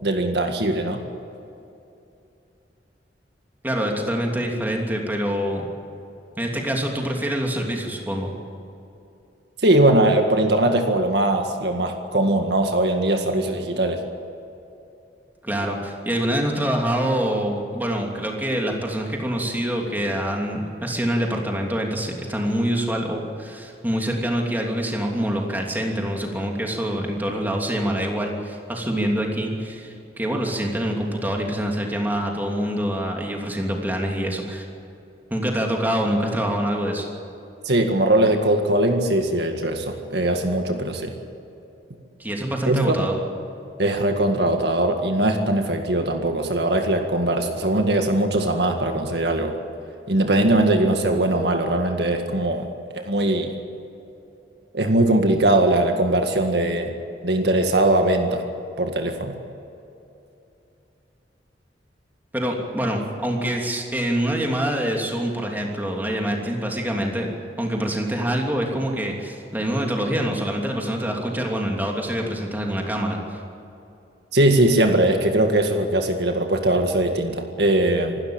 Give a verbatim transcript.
de lo intangible, ¿no? Claro, es totalmente diferente, pero en este caso tú prefieres los servicios, supongo. Sí, bueno, eh, por internet es como lo más, lo más común, ¿no? O sea, hoy en día servicios digitales. Claro. ¿Y alguna vez has trabajado? Bueno, creo que las personas que he conocido que han nacido en el departamento de ventas están muy usual o muy cercano aquí a algo que se llama como los call centers. ¿No? Supongo que eso en todos los lados se llamará igual, asumiendo aquí que, bueno, se sientan en un computador y empiezan a hacer llamadas a todo el mundo a- y ofreciendo planes y eso. ¿Nunca te ha tocado, nunca has trabajado en algo de eso? Sí, como roles de cold calling, sí, sí, he hecho eso. Eh, hace mucho, pero sí. Y eso es bastante Eso agotador. es recontragotador y no es tan efectivo tampoco. O sea, la verdad es que la conversación, o sea, uno tiene que hacer muchas llamadas para conseguir algo. Independientemente de que uno sea bueno o malo, realmente es como, es muy, es muy complicado la, la conversión de, de interesado a venta por teléfono. Pero bueno, aunque es en una llamada de Zoom, por ejemplo, una llamada de Teams, básicamente, aunque presentes algo, es como que la misma metodología, no solamente la persona te va a escuchar, bueno, en dado caso que presentas alguna cámara. Sí, sí, siempre. Es que creo que eso es lo que hace que la propuesta de valor sea distinta. Eh,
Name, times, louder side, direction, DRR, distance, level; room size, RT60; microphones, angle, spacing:
voice 1, 0.0-1.0 9.6-14.0 37.6-41.1 42.7-43.0 43.8-49.5 50.1-52.7 52.9-53.5 54.7-56.9 57.2-58.4 58.8-59.4 74.3-78.2, right 1 dB, 65° right, 4 dB, 2.0 m, -20 dB
voice 2, 3.6-5.6 6.4-8.3 15.4-34.7 35.3-37.1 42.2-43.1 62.3-67.3 67.6-73.4, equal, 10° right, 0 dB, 2.9 m, -25 dB
26.0 x 13.0 x 8.9 m, 2.7 s
head